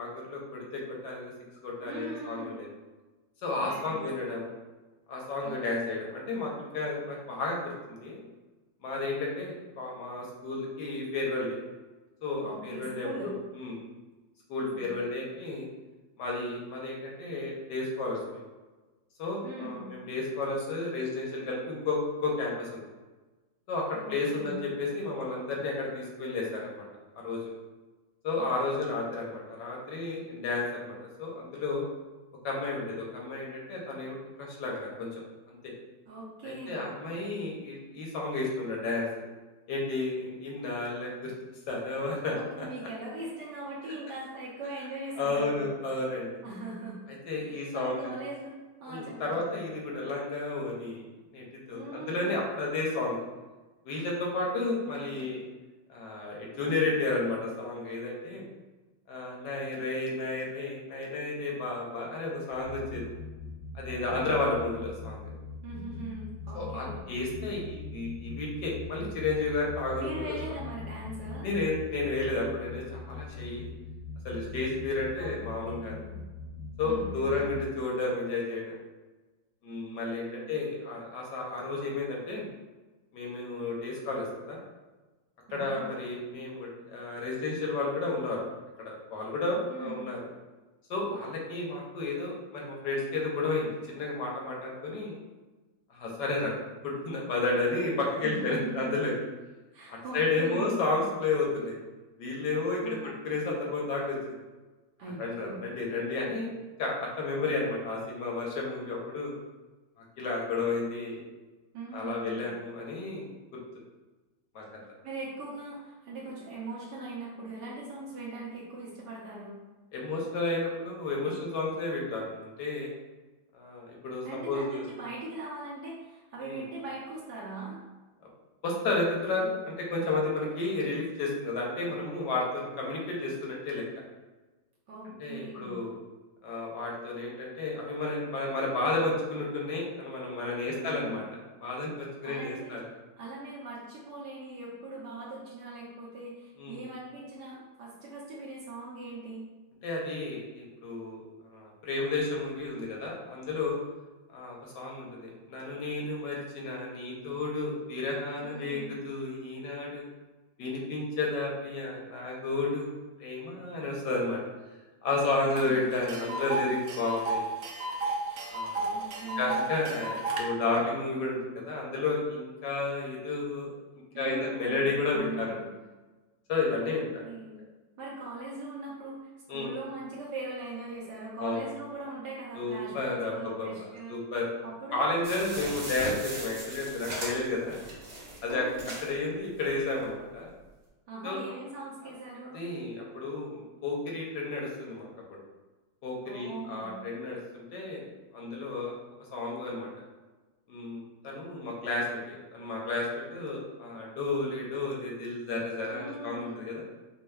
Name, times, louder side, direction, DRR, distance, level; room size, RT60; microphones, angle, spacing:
voice 1, 0.0-1.3 1.6-2.7 3.4-4.5 5.1-8.2 8.8-11.5 12.2-13.8 14.5-15.7 16.2-18.4 19.2-22.9 23.7-26.9 27.2-27.4 28.2-31.8 32.4-35.1 35.5-35.6 36.4-39.1 39.7-41.3 41.7-42.7 45.2-46.3 47.3-48.1 48.9-51.0 51.3-53.3 53.8-55.4 55.9-58.5 59.1-63.0 63.7-65.3 66.5-70.4 71.4-73.7 74.2-75.9 76.8-78.8 79.6-82.5 83.1-84.6 85.5-88.4 88.8-90.3 90.9-95.2 95.9-96.5 96.8-99.1 99.9-101.7 102.2-103.0 103.2-104.4 105.0-106.5 106.8-109.3 110.2-111.2 111.9-113.3 114.5-114.8 119.9-122.9 123.5-124.9 126.4-126.6 128.6-133.8 135.2-135.9 136.4-141.2 141.6-142.8 146.6-146.8 149.8-153.8 154.3-160.0 160.6-162.9 163.2-164.4 165.0-167.5 168.5-169.0 169.4-173.7 174.2-175.5 176.5-177.3 179.5-179.7 181.4-181.6 182.5-184.5 184.9-187.8 188.4-188.7 189.0-190.5 191.2-191.4 192.5-195.4 196.0-198.9 199.3-199.9 200.7-206.8, left 3 dB, 75° left, -2 dB, 1.3 m, -32 dB
voice 2, 1.8-2.6 3.6-4.1 5.4-6.0 12.4-13.3 14.6-14.9 19.4-19.9 23.9-24.5 36.1-36.9 42.3-45.8 46.4-47.0 47.3-48.5 48.8-49.7 51.7-52.4 53.9-54.1 54.5-54.7 55.0-55.3 64.2-64.3 64.6-64.8 65.6-67.0 69.9-71.5 75.2-75.4 75.6-76.2 76.8-77.5 80.3-80.5 85.5-85.8 89.7-90.0 98.2-98.9 99.7-100.7 102.8-103.2 105.0-105.6 111.7-112.5 115.0-119.6 124.2-127.8 134.9-135.8 140.6-141.2 142.2-142.7 143.2-149.4 158.4-158.9 165.1-165.8 168.7-170.0 174.1-175.7 177.2-177.6 178.0-184.2 184.6-185.0 188.5-189.0 191.1-192.6 196.2-197.0 205.9-206.6, right 2 dB, 75° right, -5 dB, 1.3 m, -41 dB
sound 1, 62.5-77.7, left 3 dB, 55° left, 0.8 m, -42 dB
Tick, 165.6-165.7 165.9-170.4, right 2 dB, 90° right, 0.6 m, -33 dB
sound 2, 185.2-189.1 189.6-189.7 190.0-190.1, right 1 dB, 45° right, 1.4 m, -38 dB
5.4 x 2.0 x 2.2 m, 1.2 s
omnidirectional pair, 1.9 m